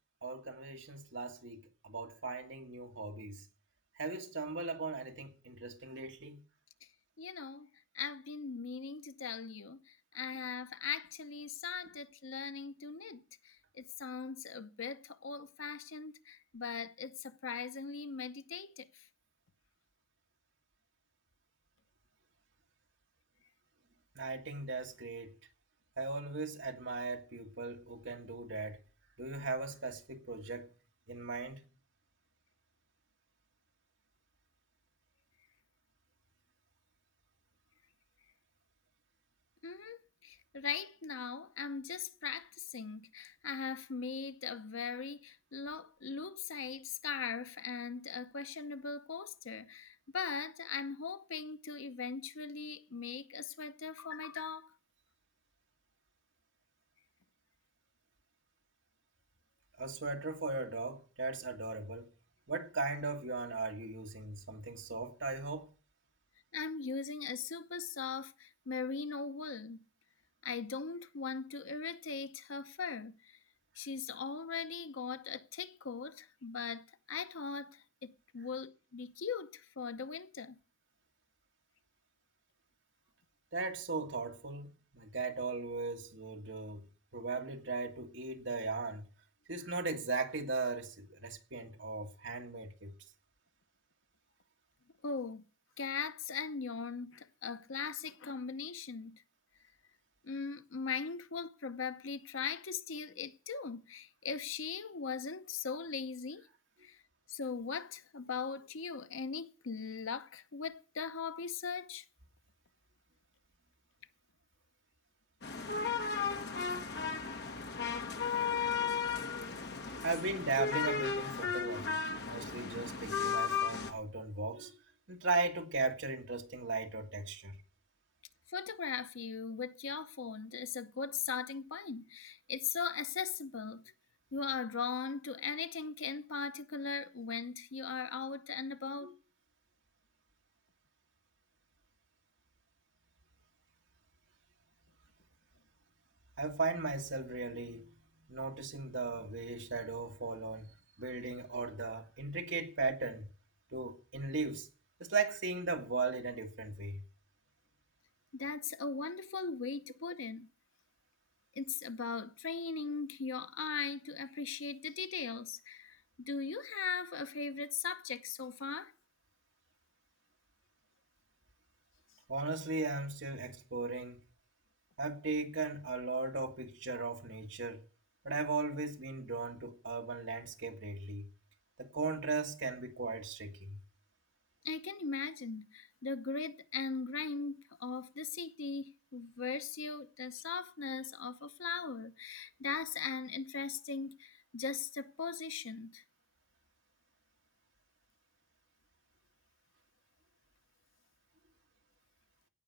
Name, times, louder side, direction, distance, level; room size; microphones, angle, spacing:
voice 1, 0.2-3.4 4.0-6.4 24.2-25.3 26.0-28.8 29.2-30.7 31.1-31.6 59.8-62.1 62.5-65.7 83.5-86.8 87.1-89.1 89.5-92.9 118.6-119.0 120.0-124.7 125.1-127.6 139.0-139.1 146.4-147.9 148.3-150.7 151.0-153.3 153.7-154.7 155.0-157.0 172.3-174.2 175.0-177.8 178.2-181.3 181.8-183.8, right 3 dB, 65° right, 1.9 m, -37 dB
voice 2, 7.2-7.7 7.9-18.9 39.6-54.7 66.5-69.8 70.4-73.2 73.8-80.6 95.0-95.4 95.8-99.2 100.2-106.4 106.8-107.0 107.3-112.0 128.5-133.8 134.3-139.1 158.3-160.5 161.6-168.9 184.6-196.0, left 5 dB, 80° left, 0.8 m, -39 dB
sound 1, 115.4-123.9, left 6 dB, 55° left, 1.8 m, -35 dB
17.0 x 5.9 x 7.8 m
head